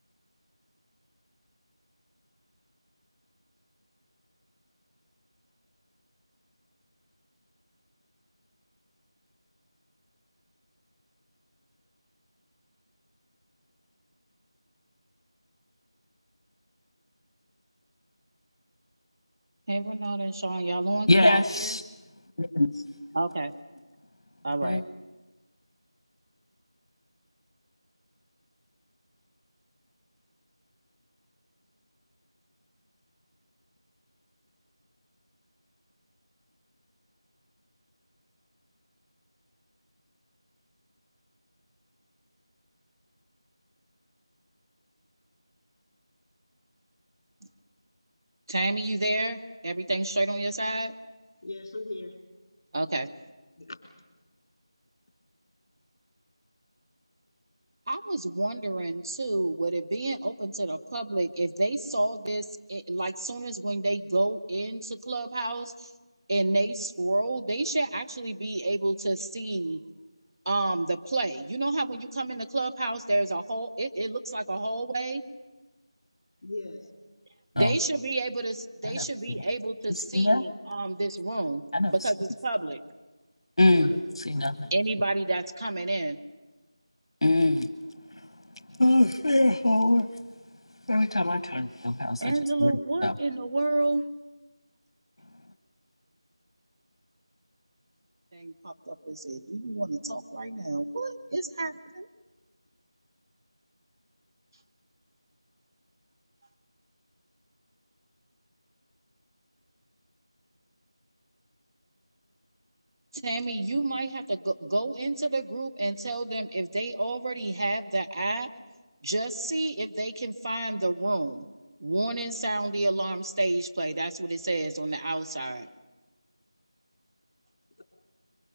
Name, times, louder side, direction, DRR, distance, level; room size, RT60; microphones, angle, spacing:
voice 1, 19.7-21.8 23.1-23.5 24.4-24.8 48.5-50.9 52.7-53.1 57.9-65.9 66.3-69.8 70.4-75.2 77.5-82.8 84.7-86.2 92.2-94.1 98.3-102.1 113.1-118.5 119.0-121.5 121.8-125.7, right 2 dB, 40° right, 6 dB, 1.1 m, -29 dB
voice 2, 21.1-21.8 22.4-22.7 24.6-24.8 77.6-77.7 78.9-79.1 80.1-80.4 81.7-81.9 83.6-83.9 84.2-84.7 87.2-87.7 88.8-90.1 90.9-92.3 92.6-92.7 93.0-93.1, left 1 dB, 60° left, 12 dB, 1.0 m, -23 dB
voice 3, 51.4-52.2 53.6-53.8 76.4-76.9 83.7-84.0, left 2 dB, 40° left, 4 dB, 3.9 m, -37 dB
26.0 x 24.0 x 7.0 m, 1.2 s
figure-of-eight pair, 170°, 3 cm